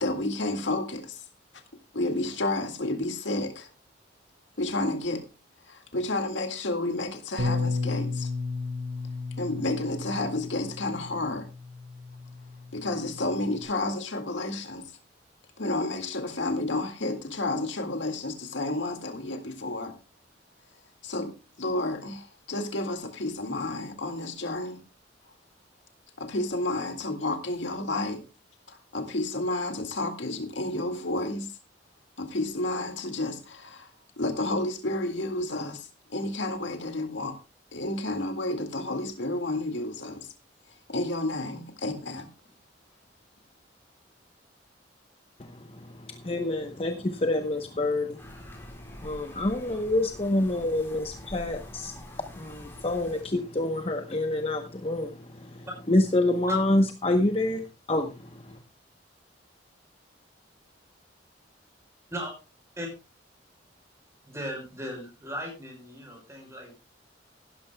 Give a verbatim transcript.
that we can't focus. We'll be stressed. We'll be sick. We're trying to get, we're trying to make sure we make it to heaven's gates. And making it to heaven's gates is kind of hard because there's so many trials and tribulations. We don't make sure the family don't hit the trials and tribulations, the same ones that we hit before. So, Lord, just give us a peace of mind on this journey. A peace of mind to walk in your light. A peace of mind to talk in your voice. A peace of mind to just let the Holy Spirit use us any kind of way that it wants. Any kind of way that the Holy Spirit wants to use us. In your name, amen. Amen. Thank you for that, Miss Bird. Um, I don't know what's going on with Miss Pat's um, phone to keep throwing her in and out the room. Mister Lamont, are you there? Oh. No, it, the the lightning, you know, things like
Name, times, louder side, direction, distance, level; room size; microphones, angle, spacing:
voice 1, 0.0-1.2 1.9-3.7 4.6-5.3 5.7-8.3 9.4-11.5 12.7-14.9 15.6-19.9 21.0-24.8 26.2-28.2 28.7-31.6 32.2-33.9 34.2-37.4 37.7-40.3 40.9-42.3, left 2 dB, 80° left, 2.0 m, -31 dB
Bass guitar, 7.4-13.6, left 3 dB, 80° right, 1.9 m, -34 dB
voice 2, 46.2-48.2 49.0-52.0 52.3-55.1 55.5-57.6 57.9-58.1, left 1 dB, 30° left, 0.9 m, -27 dB
Kids in the playground, 48.2-53.2, equal, 10° left, 3.7 m, -46 dB
voice 3, 64.2-66.8, left 1 dB, 15° right, 5.9 m, -36 dB
16.0 x 12.5 x 2.2 m
head